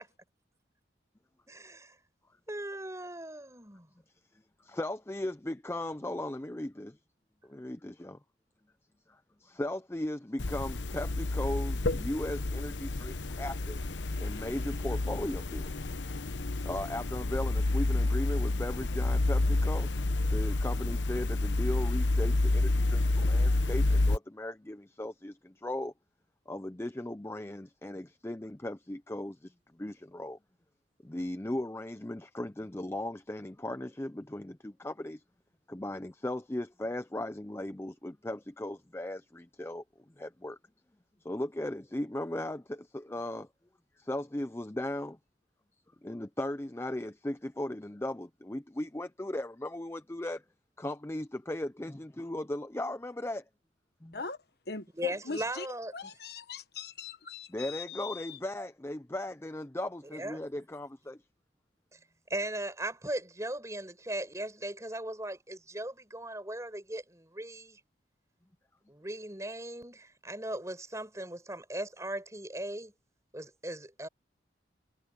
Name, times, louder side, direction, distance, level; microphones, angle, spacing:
voice 1, 1.5-2.0 2.5-3.9 55.0-55.9 60.1-60.4 61.9-62.0 62.3-67.8 68.9-72.9 73.3-74.1, right 1 dB, 15° right, 5.7 m, -38 dB
voice 2, 4.6-7.0 7.4-8.2 9.1-13.8 14.2-15.7 16.6-19.9 20.3-25.9 26.5-29.5 29.8-30.4 31.0-35.2 35.7-39.8 40.2-40.6 41.2-43.5 44.0-45.2 46.0-50.4 50.8-53.4 57.5-61.2, left 1 dB, 15° left, 0.5 m, -37 dB
sound 1, 10.4-24.2, left 2 dB, 80° left, 0.9 m, -29 dB
voice 3, 54.7-55.7 55.9-58.4, left 4 dB, 60° left, 1.2 m, -40 dB
head